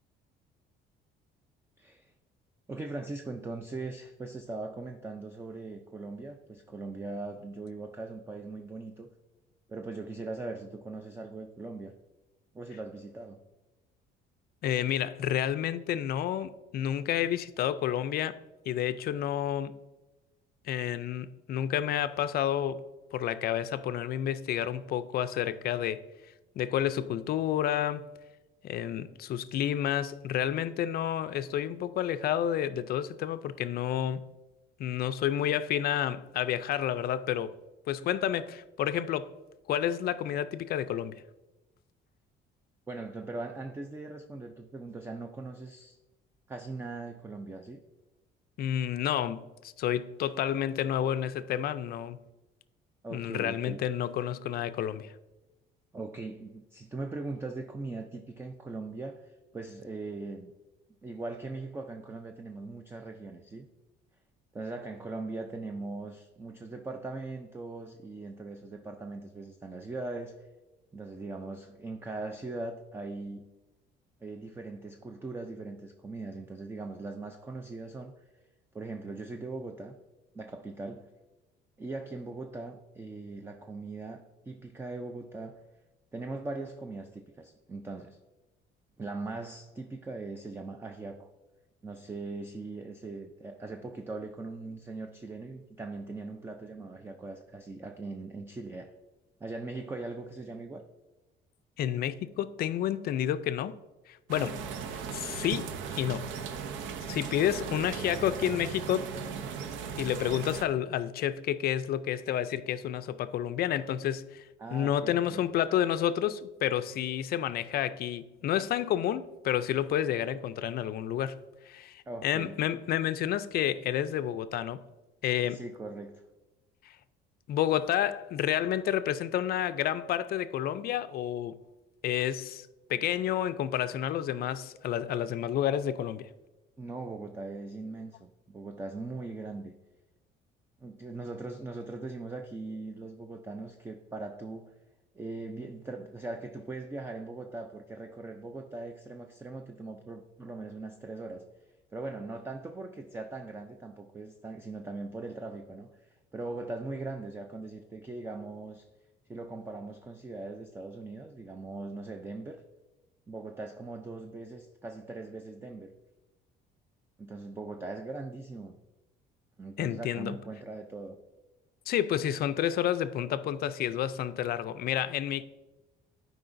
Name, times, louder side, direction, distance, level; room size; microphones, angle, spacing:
voice 1, 1.8-2.1 2.7-9.1 9.7-11.9 12.5-13.4 42.9-46.0 46.5-47.8 53.0-53.8 55.9-60.5 61.0-63.7 64.5-70.5 70.9-73.5 74.2-78.2 78.7-79.9 80.3-81.1 81.8-85.6 86.1-88.2 89.0-91.3 91.8-98.9 99.4-100.8 114.6-115.4 122.1-122.6 125.5-126.2 136.8-139.7 140.8-144.7 145.1-151.5 151.9-158.9 159.3-162.6 163.3-165.9 167.2-168.8 169.6-171.2, right 3 dB, 10° right, 0.4 m, -40 dB
voice 2, 14.6-19.8 20.7-22.8 23.1-26.0 26.6-28.1 28.6-34.2 34.8-37.5 37.9-39.3 39.7-41.2 48.6-52.2 53.1-55.1 101.8-103.8 104.3-104.6 104.9-106.3 107.1-109.1 110.0-114.4 114.7-121.4 121.7-124.8 125.2-125.6 127.5-131.5 132.0-136.3 169.8-170.3 171.9-175.4, left 10 dB, 50° left, 0.4 m, -30 dB
sound 1, 104.3-110.6, right 6 dB, 80° right, 0.7 m, -37 dB
11.5 x 4.9 x 2.6 m
cardioid pair, 140°, 20 cm